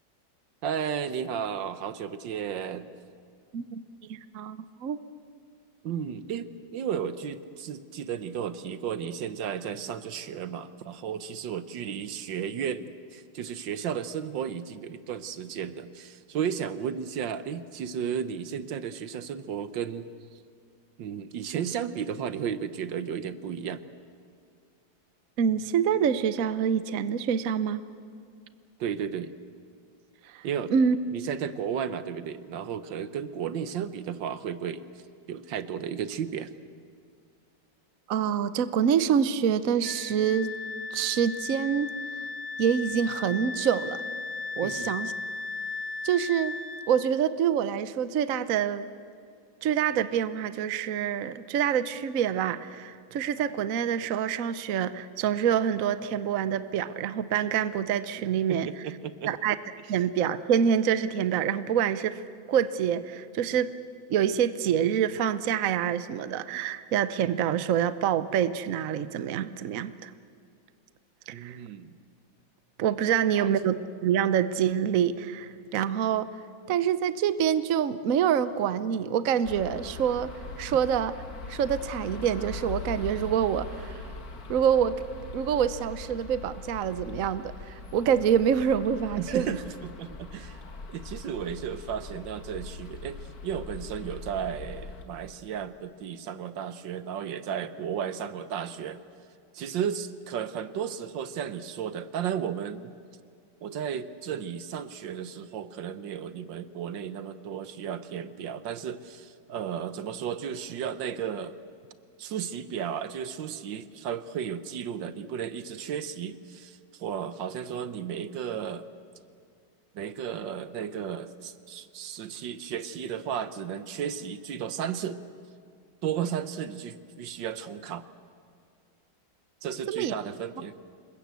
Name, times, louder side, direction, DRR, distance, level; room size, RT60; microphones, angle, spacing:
voice 1, 0.6-2.9 5.8-20.1 21.0-23.8 28.8-29.3 30.4-30.7 31.1-34.8 35.3-36.5 44.6-45.0 58.5-59.3 71.3-71.9 73.4-73.5 89.2-90.6 90.9-99.0 99.5-102.9 103.6-111.6 112.2-118.8 119.9-125.2 126.0-128.1 129.6-130.7, right 8 dB, 75° right, 13 dB, 1.6 m, -34 dB
voice 2, 4.1-5.0 25.4-27.8 30.3-31.0 38.1-40.5 40.9-41.9 42.6-44.0 44.6-45.1 46.0-46.5 46.9-48.9 49.6-58.7 59.3-59.6 59.9-62.2 62.5-63.7 64.1-70.1 71.3-71.6 72.8-76.3 76.7-80.3 80.6-81.1 81.5-84.0 84.5-85.0 85.3-89.6 129.9-130.1, right 8 dB, 55° right, 14 dB, 1.0 m, -26 dB
Wind instrument woodwind instrument, 39.8-46.9, left 4 dB, 80° left, 2.4 m, -36 dB
sound 1, 79.4-95.1, left 4 dB, 50° left, 2.3 m, -41 dB
27.0 x 21.5 x 8.2 m, 2.2 s
omnidirectional pair, 2.1 m